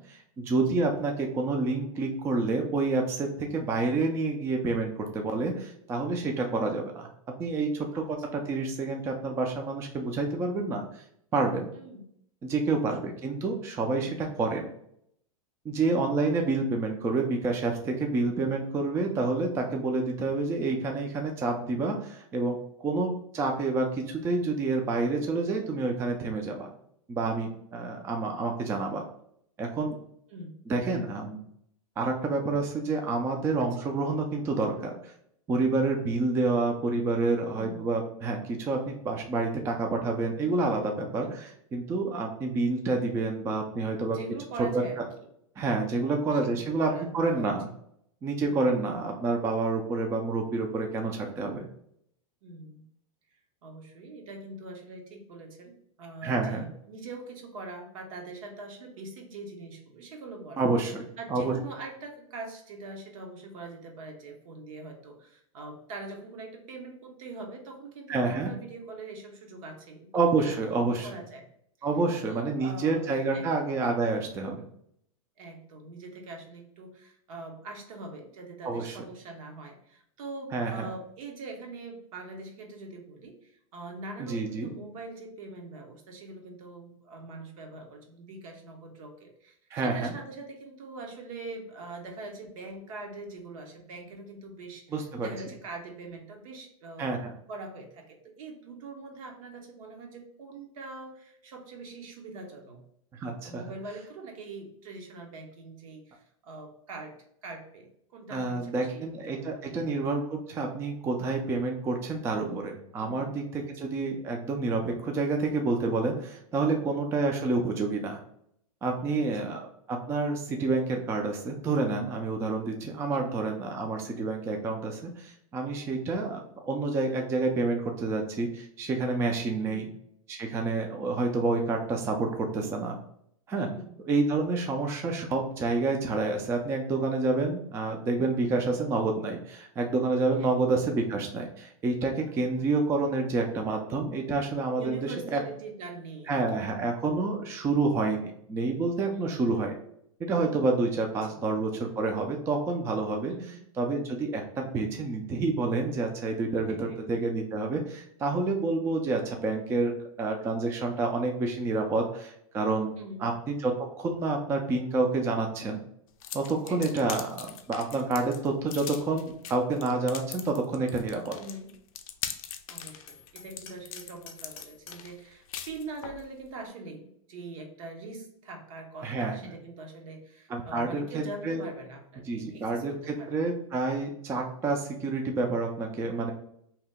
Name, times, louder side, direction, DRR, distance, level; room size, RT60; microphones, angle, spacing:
voice 1, 0.1-7.1 7.4-11.0 11.3-11.7 12.4-14.7 15.7-26.7 27.1-29.0 29.6-30.0 30.7-31.4 32.0-35.1 35.5-41.3 41.7-44.2 44.7-44.8 45.6-47.6 48.2-51.6 56.2-56.7 60.6-61.5 68.1-68.5 70.1-71.1 71.8-74.6 78.6-79.0 80.5-80.9 84.3-84.7 89.7-90.1 94.9-95.3 97.0-97.3 103.1-103.6 108.3-118.2 118.8-119.6 119.9-129.8 130.3-133.0 133.5-133.7 134.1-145.4 146.3-149.7 150.2-153.3 153.8-159.9 160.2-162.9 163.2-165.8 166.3-171.4 179.0-179.5 180.5-181.6 182.3-186.3, right 3 dB, 15° right, 3 dB, 0.3 m, -28 dB
voice 2, 7.9-8.5 11.7-12.1 12.7-12.9 30.3-30.6 33.6-33.9 37.5-37.9 41.2-41.4 44.1-45.0 46.3-47.5 52.4-52.8 53.6-55.7 56.0-60.7 61.2-70.5 70.8-71.5 72.3-73.5 75.4-97.2 97.5-102.8 103.4-107.2 107.4-109.9 113.0-113.3 113.6-113.7 116.6-116.8 119.1-119.5 123.1-123.2 129.6-129.9 133.6-134.0 140.4-140.5 142.3-142.7 144.8-146.6 149.1-149.5 151.3-151.4 153.3-153.6 156.7-157.0 163.0-163.3 166.7-166.8 171.3-171.7 172.7-183.5, right 3 dB, 70° right, 3 dB, 0.8 m, -43 dB
sound 1, 166.2-176.2, left 9 dB, 75° left, 0.4 m, -41 dB
Hammer, 173.1-175.2, left 6 dB, 35° left, 0.7 m, -49 dB
2.8 x 2.0 x 3.4 m, 0.70 s
supercardioid pair, 135°, 18 cm